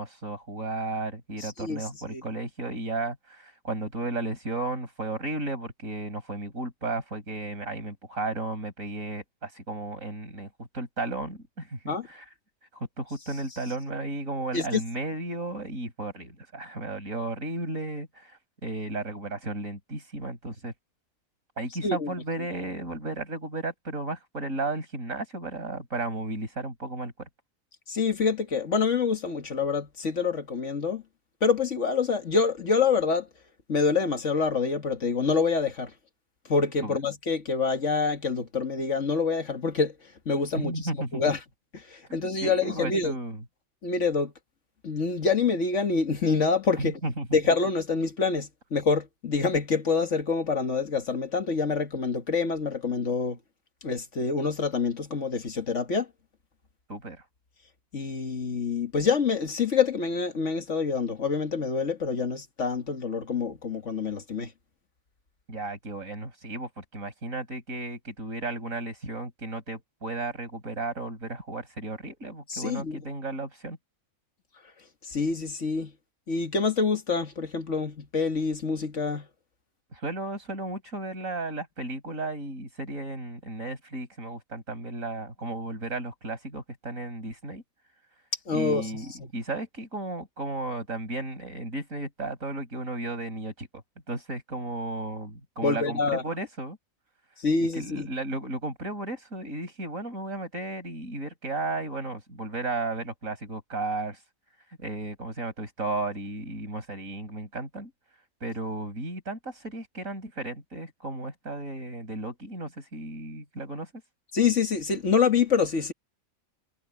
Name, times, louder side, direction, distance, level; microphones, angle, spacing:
voice 1, 0.0-12.2 12.7-18.3 18.6-20.7 21.6-27.3 36.8-37.0 40.5-41.2 42.1-43.4 46.8-47.4 56.9-57.2 65.5-73.8 79.9-87.6 88.5-93.8 94.1-96.8 97.8-104.2 104.8-107.9 108.4-113.9, right 2 dB, 65° right, 7.1 m, -34 dB
voice 2, 1.4-2.2 11.9-12.1 14.5-14.8 21.8-22.1 27.9-31.0 31.4-33.3 33.7-35.9 36.5-39.9 40.3-41.4 41.7-43.1 43.8-44.3 44.8-47.0 47.3-53.4 53.8-56.1 57.9-64.5 72.5-73.0 75.1-75.9 76.3-79.3 88.5-88.9 89.2-89.3 95.6-96.2 97.4-98.1 114.3-115.9, left 5 dB, 55° left, 1.9 m, -26 dB
omnidirectional pair, 1.5 m